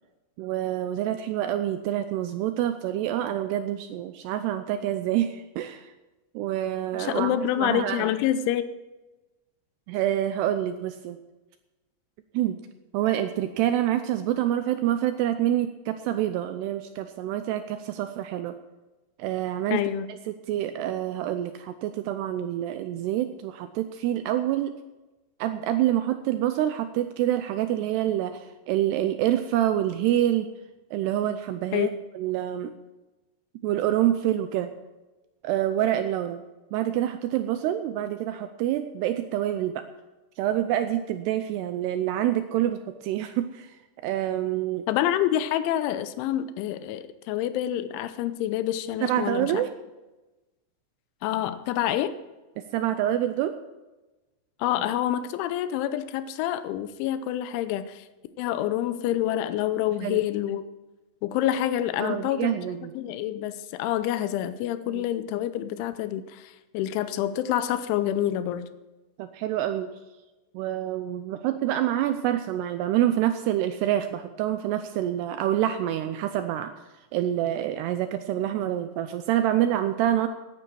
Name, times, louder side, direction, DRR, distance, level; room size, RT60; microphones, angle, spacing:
voice 1, 0.4-5.9 6.4-8.1 9.9-11.2 12.3-12.6 12.9-18.5 19.2-19.8 20.1-24.7 25.4-30.5 30.9-32.7 33.6-34.7 35.4-36.4 36.7-39.9 40.4-43.8 44.0-44.9 49.0-49.7 52.6-53.5 60.0-60.2 62.0-62.9 64.9-65.0 69.2-69.9 70.5-76.7 77.1-80.3, right 12 dB, 85° right, 9 dB, 2.5 m, -27 dB
voice 2, 6.9-8.7 19.7-20.2 31.7-31.9 44.9-49.6 51.2-52.1 54.6-58.0 58.4-60.6 61.2-62.5 63.0-68.7, left 12 dB, 90° left, 12 dB, 3.1 m, -27 dB
17.0 x 10.0 x 4.6 m, 1.1 s
omnidirectional pair, 5.3 m